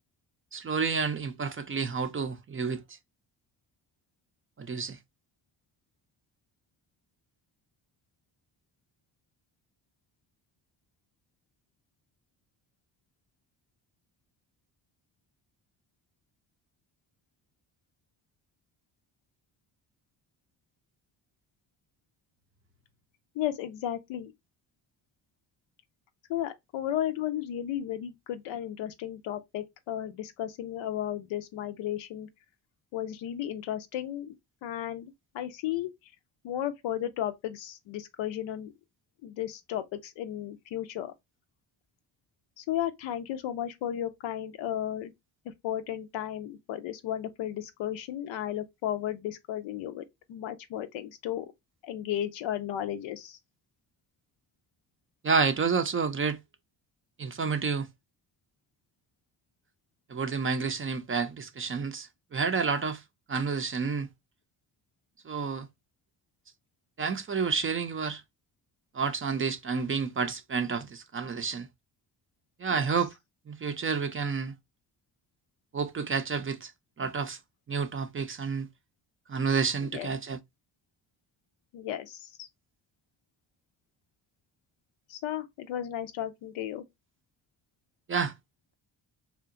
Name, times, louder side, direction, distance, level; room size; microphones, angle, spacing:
voice 1, 0.5-2.8 4.6-5.0 55.2-56.4 57.2-57.9 60.1-63.0 63.3-64.1 65.2-65.7 67.0-68.2 68.9-71.7 72.6-73.1 73.5-74.5 75.7-76.7 77.0-77.4 77.7-78.7 79.3-80.4 88.1-88.3, right 5 dB, 30° right, 0.4 m, -29 dB
voice 2, 23.4-24.3 26.3-32.3 32.9-34.3 34.6-35.9 36.4-38.7 39.2-41.1 42.6-45.1 45.6-50.0 50.3-51.5 51.8-53.4 72.7-72.8 79.8-80.1 81.7-82.5 85.1-86.9, left 11 dB, 80° left, 0.6 m, -34 dB
2.7 x 2.2 x 2.5 m
supercardioid pair, 60°, 45 cm